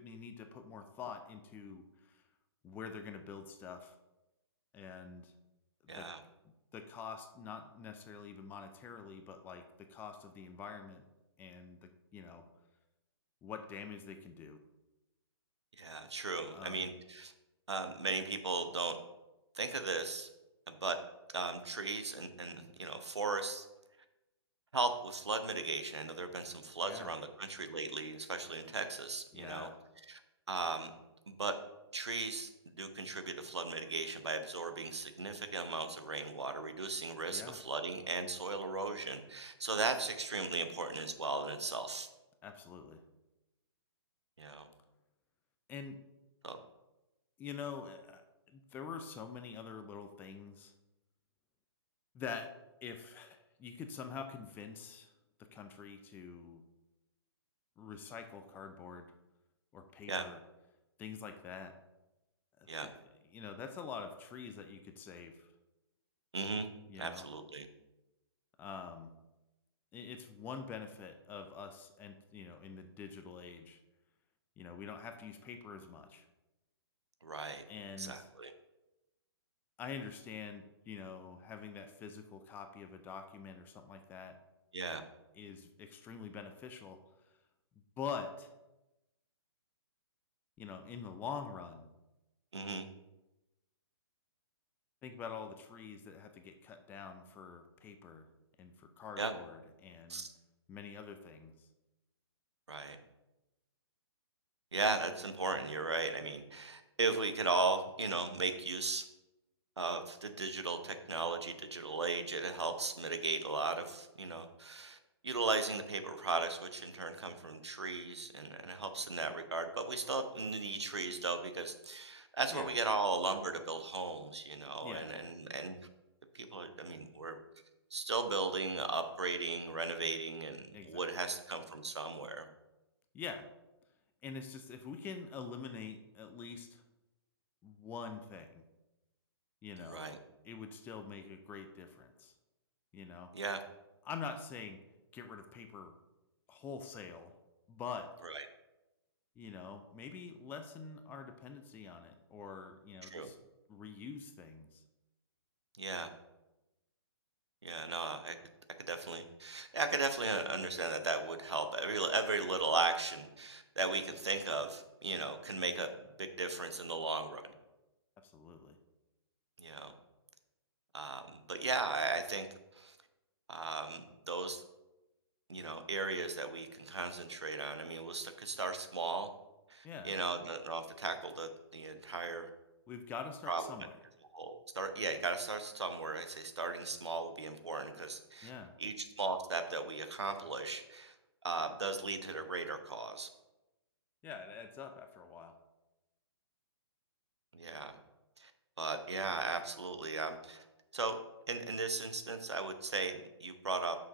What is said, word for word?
may need to put more thought into where they're going to build stuff and yeah. the, the cost, not necessarily even monetarily, but like the cost of the environment and the, you know, what damage they can do. Yeah, true. I Um, mean, um, many people don't think of this, but um, trees and, and you know forests help with flood mitigation. I know there have been some floods yeah, around the country lately, especially in Texas. You yeah, know, um, but trees do contribute to flood mitigation by absorbing significant amounts of rainwater, reducing risk of yeah, flooding and soil erosion. So that's extremely important as well in itself. absolutely. You know, And, so you know, uh, there were so many other little things that if you could somehow convince the country to recycle cardboard or yeah, paper, things like that, uh, th- yeah. you know, that's a lot of trees that you could save, Hmm. you know. Absolutely. Um, i- it's one benefit of us and, you know, in the digital age, you know, we don't have to use paper as much. Right. And Exactly. I understand, you know, having that physical copy of a document or something like that Yeah. is extremely beneficial, but, you know, in the long run, Hmm. think about all the trees that have to get cut down for paper and for Yep. cardboard and many other things. Right. Yeah, that's important. You're right. I mean, if we could all, you know, make use of the digital technology, digital age, it helps mitigate a lot of, you know, utilizing the paper products, which in turn come from trees, and, and it helps in that regard. But we still need trees though, because that's where we Yeah. get all the lumber to build homes, you know, and Yeah. and and the people are, I mean, we're still building, upgrading, renovating, and wood Exactly. has to come from somewhere. Yeah. And it's just if we can eliminate at least one thing, you know, Right. it would still make a great difference, you know? Yeah. I'm not saying get rid of paper wholesale, but, Right. you know, maybe lessen our dependency on it or, you know, True. just reuse things. Yeah. Yeah, no, I could, I could definitely, yeah, I could definitely uh, understand that that would help. Every every little action that we can think of, you know, can make a big difference in the long run. Absolutely. You know, um, but yeah, I, I think um, those, you know, areas that we can concentrate on. I mean, we'll st- could start small. You Yeah. know, don't don't have to tackle the the entire We've got to start problem somewhere. as a whole. Start, yeah, you gotta start somewhere. I say starting small would be important because Yeah. each small step that we accomplish uh, does lead to the greater cause. Yeah, it adds up after a while. Yeah, but yeah, absolutely. Um, so in in this instance, I would say you brought up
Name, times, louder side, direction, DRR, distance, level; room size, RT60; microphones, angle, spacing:
voice 1, 0.0-2.2 2.6-4.0 4.7-5.3 5.8-6.1 6.7-11.0 11.4-12.4 13.4-14.6 16.5-16.9 26.8-27.1 29.3-29.8 37.3-37.6 42.4-43.0 45.7-46.0 47.4-50.7 52.1-52.5 52.8-55.1 55.5-56.6 57.8-59.1 59.7-60.4 61.0-61.7 62.6-62.9 63.3-65.5 66.9-67.3 68.6-69.1 69.9-73.8 74.6-76.3 77.7-78.3 79.8-84.4 85.3-87.0 88.0-88.5 90.6-91.9 95.0-98.3 98.6-100.2 100.7-101.7 122.5-122.8 124.8-125.2 130.7-131.3 133.1-133.5 134.2-136.8 137.6-138.6 139.6-140.1 140.4-142.3 142.9-143.3 144.0-144.8 145.1-145.9 146.5-147.3 147.7-148.1 149.4-153.4 153.7-154.8 168.2-168.8 179.8-180.2 182.9-183.9 188.4-188.7 194.2-195.5, left 6 dB, 15° left, 7 dB, 0.4 m, -46 dB
voice 2, 5.9-6.2 15.8-17.3 17.7-19.0 19.5-20.3 20.7-21.0 21.3-23.7 24.7-29.7 30.1-30.2 30.5-30.9 31.3-31.5 31.9-42.1 44.4-44.7 46.4-46.6 60.1-60.2 62.7-62.9 66.3-66.7 67.0-67.7 77.2-77.6 78.0-78.5 84.7-85.0 92.5-92.9 99.2-99.3 100.1-100.3 102.7-103.0 104.7-109.0 109.8-115.0 115.2-125.8 126.3-127.4 127.9-132.5 139.8-140.2 143.3-143.6 148.2-148.5 153.1-153.3 155.8-156.1 157.6-158.3 158.8-167.4 169.6-169.9 170.9-172.5 172.7-173.0 173.5-174.6 175.5-179.3 179.7-182.5 183.5-183.6 184.3-188.5 188.8-191.1 191.4-193.3 197.5-197.9 198.4-198.5 198.8-200.6 200.9-201.2 201.5-204.0, right 3 dB, 80° right, 8 dB, 0.9 m, -37 dB
6.2 x 4.8 x 4.9 m, 0.96 s
figure-of-eight pair, 125°, 14 cm